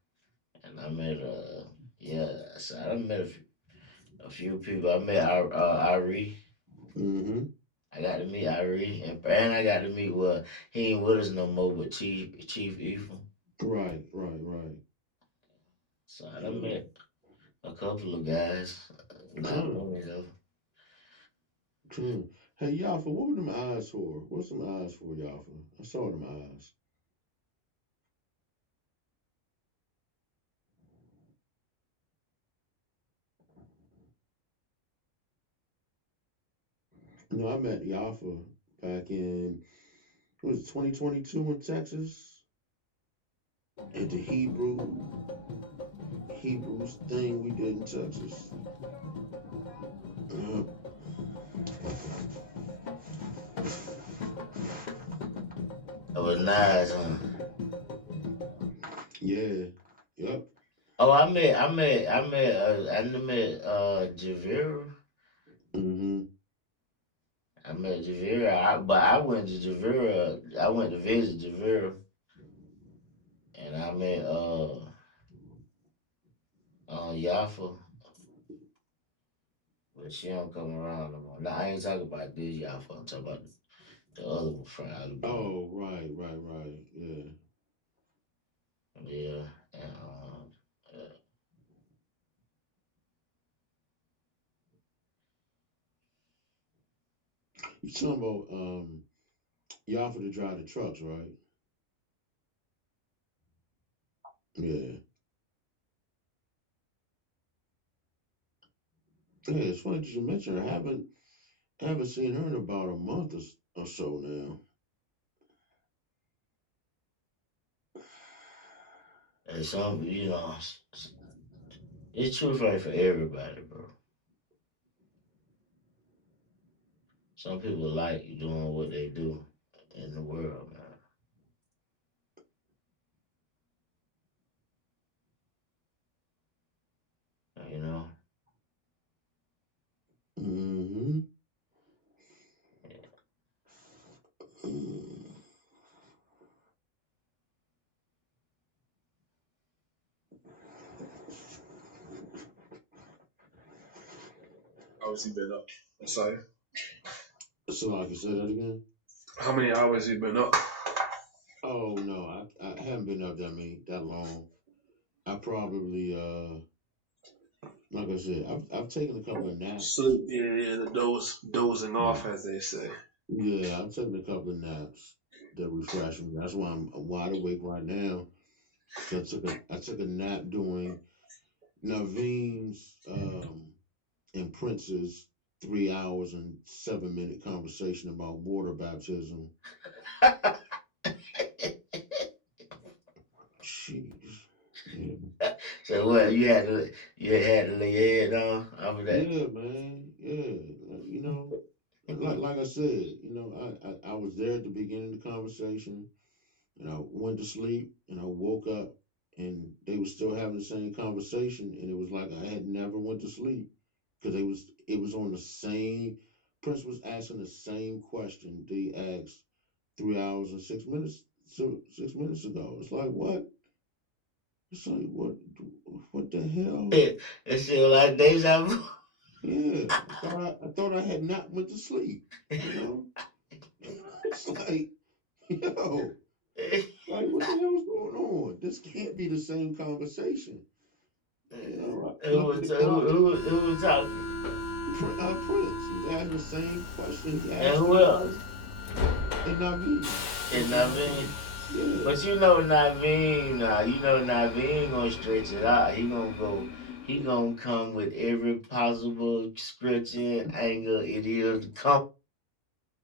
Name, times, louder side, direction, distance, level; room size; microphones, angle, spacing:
voice 1, 0.6-1.7 2.0-3.4 3.9-4.0 4.2-6.4 7.9-13.2 16.1-16.8 17.6-18.9 19.3-20.3 56.1-57.3 61.0-64.9 67.6-72.0 73.6-74.9 76.9-77.8 80.0-83.5 84.2-85.4 89.0-90.5 90.9-91.1 119.5-121.1 122.1-123.9 127.4-129.4 129.9-130.9 137.6-138.1 189.6-190.6 191.0-192.3 192.8-192.9 194.7-194.9 195.4-199.2 201.3-201.6 202.1-202.4 226.9-229.0 229.9-230.3 232.5-232.8 233.2-233.3 233.8-234.0 236.6-237.1 237.4-237.5 241.5-241.7 242.2-244.3 247.6-248.3 250.5-251.3 252.0-262.0, left 2 dB, 35° left, 0.7 m, -28 dB
voice 2, 6.7-7.5 13.6-14.8 16.4-16.8 19.3-19.8 21.9-26.7 37.1-38.5 38.8-39.9 40.4-42.4 43.9-45.0 46.3-48.5 50.3-50.7 51.0-52.4 53.0-55.1 57.3-57.4 58.6-59.7 60.2-60.4 65.5-66.3 72.4-73.0 75.3-75.6 78.2-78.6 83.9-84.0 85.2-87.4 97.5-99.0 99.9-101.3 104.5-105.0 109.4-111.0 111.8-114.6 117.9-119.2 121.1-122.3 140.4-141.3 142.3-142.4 143.7-144.2 144.5-145.4 145.9-146.1 150.4-153.2 153.5-154.5 154.8-155.3 156.0-156.2 157.7-158.8 161.6-164.4 165.3-166.6 167.9-170.1 172.0-172.2 173.3-175.1 175.5-178.2 179.0-181.0 181.8-183.7 184.3-185.2 185.6-189.5 193.6-194.5 194.9-195.3 196.2-196.3 199.1-201.5 202.1-206.0 206.8-208.9 209.4-213.6 214.2-216.1 216.6-219.4 220.0-221.2 221.5-223.5 224.7-227.0 229.4-229.9 230.2-232.2 232.6-233.0 233.8-234.9 235.4-236.1 237.1-240.6 241.6-243.0 244.9-248.4 249.4-250.3 250.5-251.3 251.7-252.2 257.1-257.2 260.4-260.6, left 1 dB, 10° right, 0.7 m, -34 dB
sound 1, 43.8-58.7, left 3 dB, 85° left, 0.4 m, -39 dB
voice 3, 155.0-156.4 156.7-157.3 159.3-161.2 162.0-162.1 164.2-164.3 167.6-167.7 169.3-169.5 169.8-173.0 173.6-173.8 175.3-175.5 175.9-176.0 178.9-179.1 179.5-179.6 183.1-183.4, right 4 dB, 65° right, 0.5 m, -30 dB
Subway metro underground, 243.3-257.7, left 4 dB, 70° left, 0.9 m, -36 dB
2.8 x 2.3 x 2.2 m
omnidirectional pair, 1.4 m